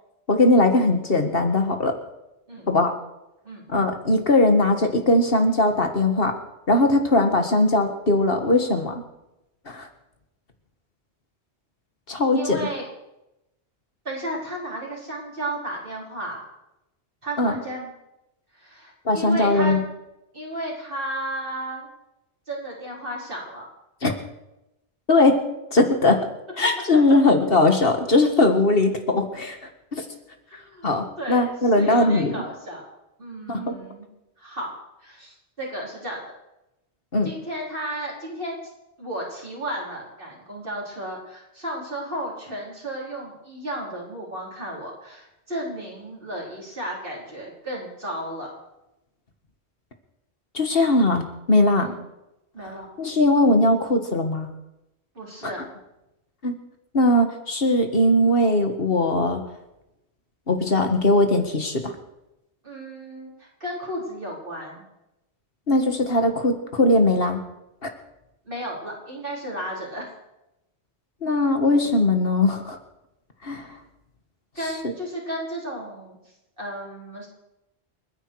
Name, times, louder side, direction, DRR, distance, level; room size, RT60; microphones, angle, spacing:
voice 1, 0.3-1.9 2.7-2.9 3.7-6.3 6.7-8.9 9.7-9.9 12.1-12.6 17.4-17.6 19.1-19.8 24.0-24.1 25.1-25.5 25.7-26.3 26.6-29.6 29.9-30.1 30.8-32.4 33.5-33.7 37.1-37.3 50.5-51.9 53.0-54.5 55.4-55.7 56.4-56.6 56.9-59.4 60.5-61.9 65.7-67.4 67.8-67.9 71.2-72.8 73.4-73.7, left 2 dB, 60° left, 5 dB, 1.9 m, -20 dB
voice 2, 12.3-12.9 14.0-16.4 17.2-17.9 18.5-19.7 20.3-21.9 22.5-23.7 30.5-30.9 31.2-32.8 33.2-34.1 34.4-34.7 35.0-36.2 37.2-38.6 39.0-48.5 51.8-52.0 52.5-52.9 55.1-55.6 62.6-64.8 68.4-70.1 74.5-76.2 76.6-77.3, right 1 dB, 55° right, -3 dB, 5.0 m, -33 dB
29.0 x 10.0 x 4.8 m, 0.90 s
omnidirectional pair, 1.1 m